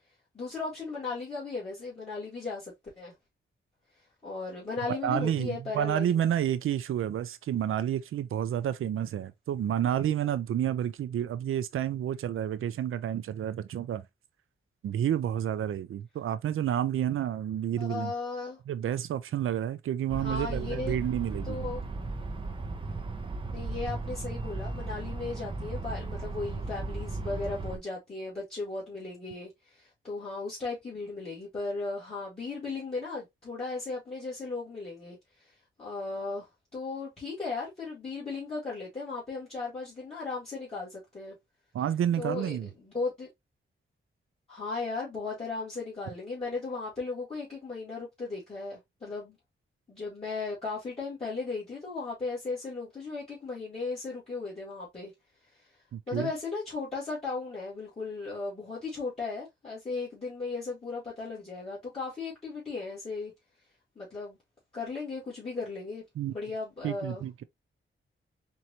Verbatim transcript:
दूसरा ऑप्शन मनाली का भी है, वैसे मनाली भी जा सकते हैं, और मनाली में भी मनाली होती है मनाली में पैराग्लाइडिंग। ना एक ही इशू है बस, कि मनाली एक्चुअली बहुत ज्यादा फेमस है, तो मनाली में ना दुनिया भर की भीड़, अब ये इस टाइम वो चल रहा है, वेकेशन का टाइम चल रहा है बच्चों का, भीड़ बहुत ज्यादा रहेगी। तो आपने जो नाम लिया ना, लीर विलेन, आ, मुझे बेस्ट ऑप्शन लग रहा है, क्योंकि वहां मुझे हाँ, लग रहा है ये भीड़ नहीं तो मिलेगी। नहीं, ये आपने सही बोला, मनाली में जाती है पा- मतलब वही फैमिलीज वगैरह बहुत जाती हैं, बच्चे बहुत मिलेंगे, तो हाँ उस टाइप की भीड़ मिलेगी। पर अ, हाँ बीर बिलिंग में ना थोड़ा ऐसे अपने जैसे लोग मिलेंगे। अ, तो ठीक है यार, फिर बीर बिलिंग का कर लेते हैं, वहाँ पे हम चार पांच दिन ना आराम से निकाल सकते हैं। पांच दिन निकाल तो ए, लेंगे? दो दिन, हाँ यार बहुत आराम से निकाल लेंगे। मैंने तो वहाँ पे लोगों को एक एक महीना रुकते देखा है, मतलब जब मैं काफी टाइम पहले गई थी तो वहां पे ऐसे ऐसे लोग थे जो एक एक महीने से रुके हुए थे वहां पे। ओके। मतलब ऐसे ना छोटा सा टाउन है बिल्कुल, अ, बहुत ही छोटा है, ऐसे एक दिन में ये सब पूरा पता लग जाएगा, तो काफी एक्टिविटी है ऐसे, मतलब कर लेंगे, कुछ भी कर लेंगे। हम्म, बढ़िया। ठीक है, अ, ठीक है।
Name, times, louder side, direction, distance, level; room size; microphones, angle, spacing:
voice 1, 0.3-3.1 4.2-6.2 17.8-18.6 20.2-21.0 21.5-21.8 23.5-35.2 35.8-41.4 42.2-43.3 44.5-49.4 49.9-55.1 56.1-63.3 64.0-64.4 64.7-66.0 66.3-67.2, left 3 dB, 30° left, 2.1 m, -36 dB
voice 2, 5.0-14.0 14.8-18.1 18.7-21.6 41.7-42.7 55.9-56.3 66.2-66.3 66.8-67.4, right 10 dB, 80° right, 0.4 m, -30 dB
sound 1, 20.1-27.8, right 3 dB, 25° right, 0.7 m, -36 dB
4.5 x 2.6 x 2.8 m
wide cardioid pair, 130°, 21 cm